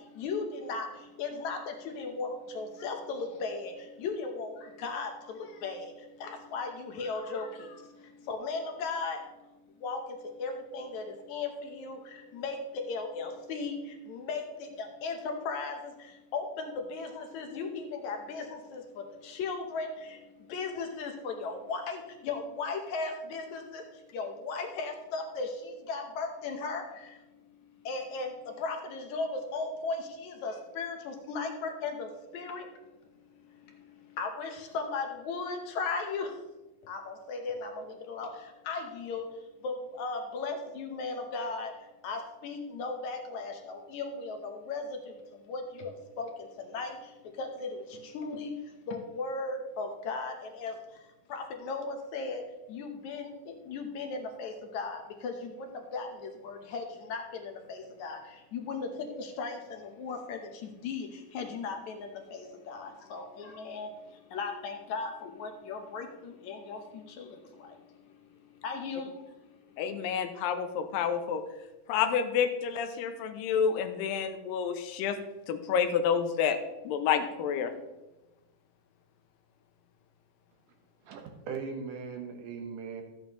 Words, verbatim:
You did not, it's not that you didn't want yourself to look bad. You didn't want God to look bad. That's why you held your peace. So, man of God, walk into everything that is in for you. Make the L L C, make the enterprises, open the businesses. You even got businesses for the children, businesses for your wife. Your wife has businesses. Your wife has stuff that she's got birthed in her. And, and the prophetess Joy was on point. She's a spiritual sniper in the spirit. I wish somebody would try you. I'm going to say that and I'm going to leave it alone. I yield, but uh, bless you, man of God. I speak no backlash, no ill will, no residue to what you have spoken tonight, because it is truly the word of God. And as Prophet Noah said, you've been, you've been in the face of God, because you wouldn't have gotten this word had you not been in the face of God. You wouldn't have took the stripes and the warfare that you did had you not been in the face of God. So, amen. And I thank God for what your breakthrough and your future looks like. I yield. Amen. Powerful, powerful. Prophet Victor, let's hear from you, and then we'll shift to pray for those that would like prayer. Amen. Amen.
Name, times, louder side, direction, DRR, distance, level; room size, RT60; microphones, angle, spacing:
voice 1, 0.0-9.5 9.8-32.7 33.3-36.4 36.8-39.3 39.6-68.0 68.6-69.8, left 4 dB, 70° left, 4 dB, 2.1 m, -37 dB
voice 2, 69.8-71.4 71.9-75.2 75.5-76.6 76.8-77.7, left 7 dB, 90° left, 8 dB, 2.5 m, -29 dB
voice 3, 81.0-83.0, right 5 dB, 75° right, 3 dB, 2.7 m, -39 dB
13.5 x 8.7 x 3.0 m, 1.0 s
omnidirectional pair, 3.9 m